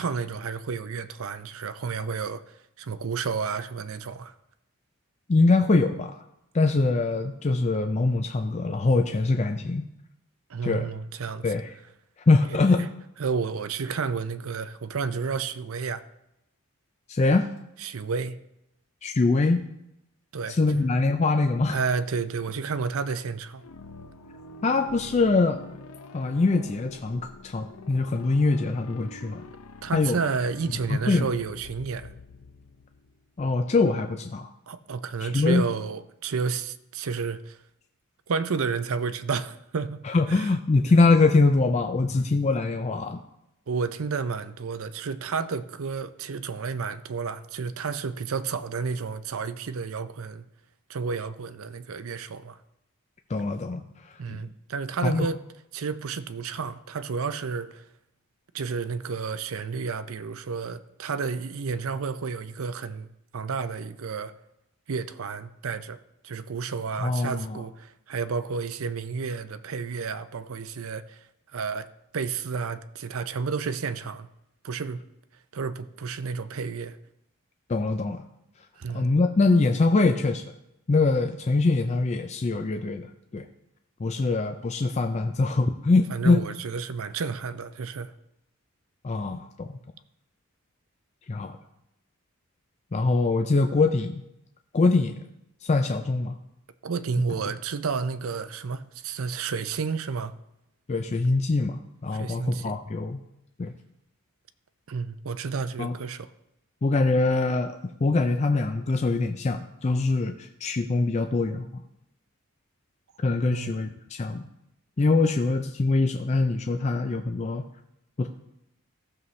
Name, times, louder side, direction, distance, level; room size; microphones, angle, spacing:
voice 1, 0.0-2.4 2.8-4.3 10.5-11.4 12.5-12.6 13.2-16.0 17.8-18.4 20.3-20.8 21.7-23.6 29.8-32.1 34.7-37.6 38.3-40.5 43.7-50.4 50.9-52.6 54.2-55.4 55.7-57.8 58.5-63.1 63.3-64.3 64.9-66.0 66.2-71.2 71.5-71.9 72.1-74.3 74.6-75.0 75.5-77.0 78.8-79.1 86.1-88.1 96.8-100.3 102.1-102.8 104.9-106.3 113.5-113.7, right 5 dB, 70° right, 0.5 m, -31 dB
voice 2, 5.3-6.2 6.5-9.8 10.6-10.9 11.4-11.7 12.3-12.9 17.1-17.5 19.0-19.6 20.5-21.8 24.6-25.6 26.1-29.4 29.9-30.2 30.9-31.3 33.4-34.5 35.2-35.6 40.0-43.2 53.3-53.8 54.3-54.4 55.0-55.3 67.0-67.6 77.7-78.2 78.9-80.5 80.9-83.5 84.0-86.4 89.0-89.7 91.3-91.6 92.9-94.2 94.7-95.2 95.6-96.4 100.9-103.2 103.6-103.7 105.8-105.9 106.8-111.8 113.2-114.5 115.0-117.6 118.2-118.3, left 3 dB, 30° left, 0.4 m, -23 dB
sound 1, 23.6-33.3, left 3 dB, 85° left, 0.7 m, -46 dB
15.0 x 6.9 x 3.2 m
head